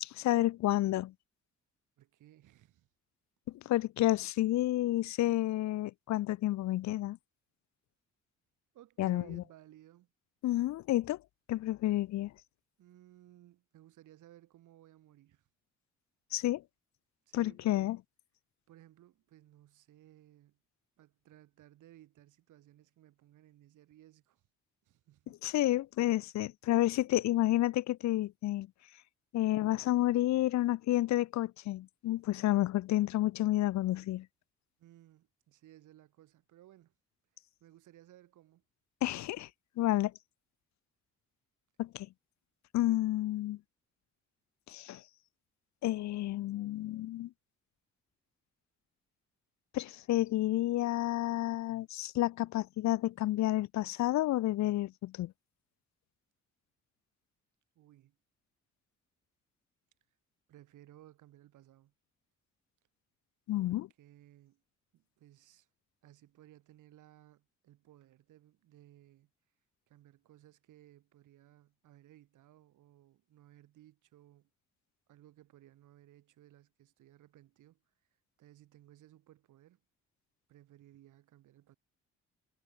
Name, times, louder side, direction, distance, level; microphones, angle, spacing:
voice 1, 0.0-1.1 3.5-7.2 9.0-9.4 10.4-11.2 11.5-12.3 16.3-16.6 17.3-18.0 25.4-28.7 29.3-34.3 39.0-39.5 39.8-40.1 41.8-42.1 42.7-43.6 44.7-45.0 45.8-47.3 49.7-55.3 63.5-63.9, left 15 dB, 65° left, 0.5 m, -30 dB
voice 2, 2.0-2.9 8.7-10.1 12.8-15.5 17.3-17.9 18.7-20.6 21.0-24.4 24.8-25.4 34.8-36.9 37.6-38.6 57.8-58.2 60.5-61.9 63.5-64.6 64.9-65.7 66.0-69.3 69.9-74.5 75.1-77.8 78.4-79.8 80.5-81.8, right 14 dB, 80° right, 4.3 m, -59 dB
cardioid pair, 90°, 30 cm